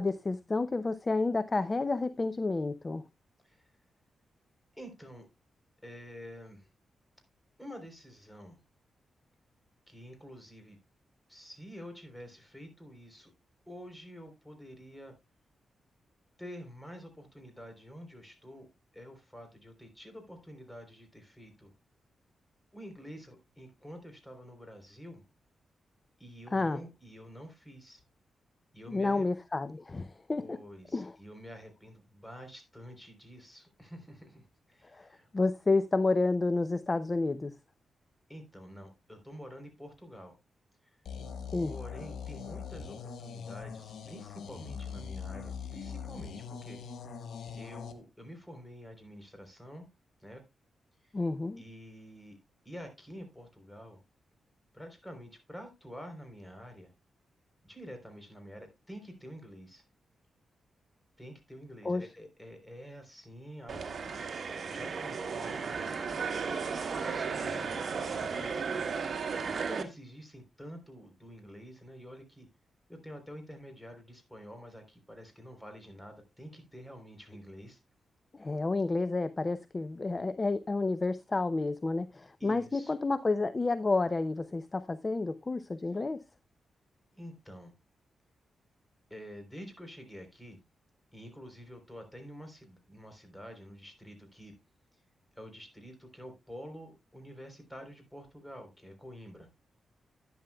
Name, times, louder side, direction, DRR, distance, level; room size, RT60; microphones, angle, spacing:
voice 1, 0.0-3.0 26.5-26.8 28.9-30.6 30.9-31.1 34.9-35.1 35.3-37.5 41.5-41.7 51.1-51.6 61.8-62.0 78.3-86.2, left 3 dB, 30° left, 14 dB, 0.6 m, -30 dB
voice 2, 4.7-5.3 5.8-6.7 7.6-8.6 9.9-10.8 11.3-13.3 13.7-15.2 16.4-18.7 18.9-21.7 22.7-25.2 26.2-28.0 28.7-29.3 30.4-35.3 38.3-40.3 40.8-41.0 41.7-46.8 47.6-49.9 50.2-50.4 51.0-51.1 51.6-52.4 52.7-54.0 54.7-56.9 57.6-59.8 61.2-64.2 64.6-65.8 66.2-66.6 67.0-68.9 69.6-72.5 72.9-77.8 82.4-82.9 87.1-87.7 89.1-90.6 91.1-94.5 95.4-99.5, equal, 5° left, 6 dB, 3.7 m, -48 dB
sound 1, 41.1-47.9, left 6 dB, 85° left, 1.3 m, -42 dB
sound 2, 63.7-69.8, right 5 dB, 55° right, 1.7 m, -34 dB
11.5 x 10.5 x 2.3 m, 0.22 s
cardioid pair, 90°, 0 cm